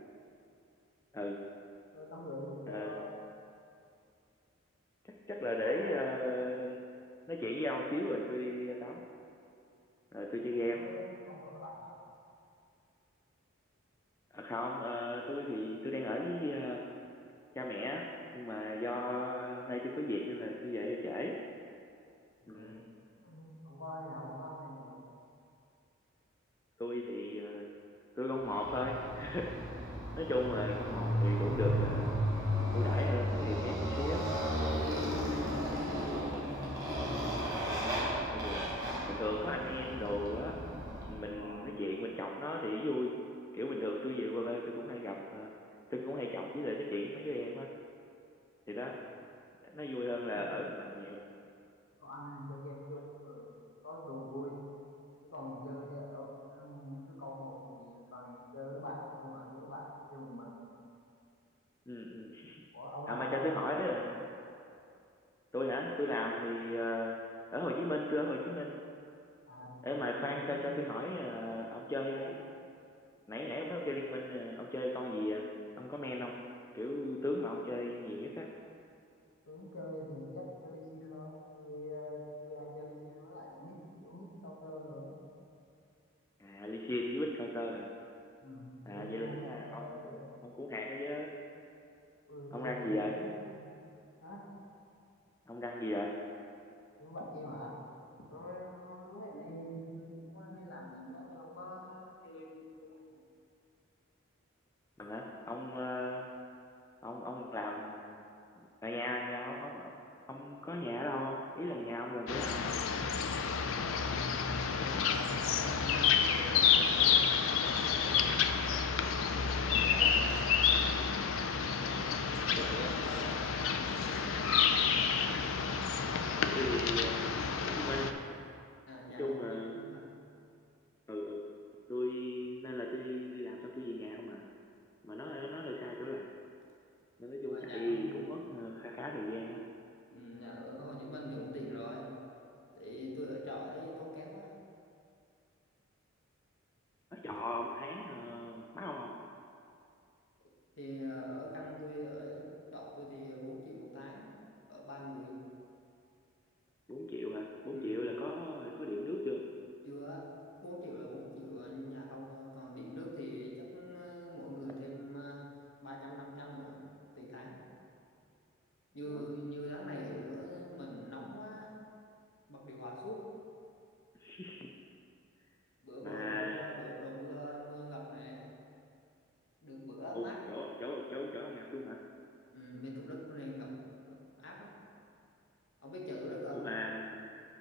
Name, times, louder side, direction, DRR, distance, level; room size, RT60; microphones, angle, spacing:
voice 1, 1.9-3.1 5.6-6.0 10.5-11.9 22.4-22.7 23.2-25.0 33.9-34.4 35.0-36.4 41.3-41.7 48.7-48.9 50.3-50.5 52.0-54.6 55.2-60.6 62.7-63.5 69.5-69.7 70.0-70.8 72.1-72.3 79.5-85.2 88.4-90.4 92.3-93.7 94.2-94.5 97.0-97.8 98.3-103.0 114.0-118.2 122.5-123.4 128.9-129.4 129.7-130.1 135.3-135.4 137.5-138.1 140.1-142.1 142.7-144.5 150.8-154.3 154.7-155.4 157.7-157.9 159.8-160.3 160.6-165.5 165.8-166.8 167.1-167.6 168.9-171.7 172.5-173.2 175.8-178.5 179.6-180.4 182.5-183.7 184.0-184.7 185.8-186.7, left 1 dB, 65° left, -2 dB, 1.3 m, -45 dB
voice 2, 2.7-3.0 5.3-6.8 7.3-9.0 10.1-10.8 14.3-16.8 17.6-18.1 18.3-21.4 22.5-22.8 26.8-27.7 28.2-29.7 30.2-32.1 32.7-34.2 37.8-38.7 39.1-40.5 41.1-43.2 43.5-45.5 45.9-47.7 48.7-49.0 49.6-51.2 61.9-62.6 63.1-64.2 65.5-67.2 67.5-68.7 69.8-72.4 73.3-75.5 75.8-76.3 76.7-78.5 86.4-87.9 88.9-91.3 92.5-93.1 95.5-96.1 105.0-106.2 107.0-108.2 108.8-109.9 110.3-112.7 119.8-120.6 121.0-121.3 122.6-122.9 126.3-127.3 127.6-128.2 129.2-129.8 131.1-131.4 131.9-134.4 135.0-136.3 137.2-139.6 147.1-149.1 156.9-159.5 169.1-169.3 174.2-174.7 176.0-176.6 180.1-182.0 186.5-187.4, left 1 dB, 15° left, 0 dB, 0.4 m, -37 dB
Motorcycle, 28.5-41.2, equal, 15° right, 1.2 m, -34 dB
sound 1, 112.3-128.1, left 6 dB, 85° left, 0.5 m, -30 dB
12.5 x 5.3 x 3.0 m, 2.4 s
head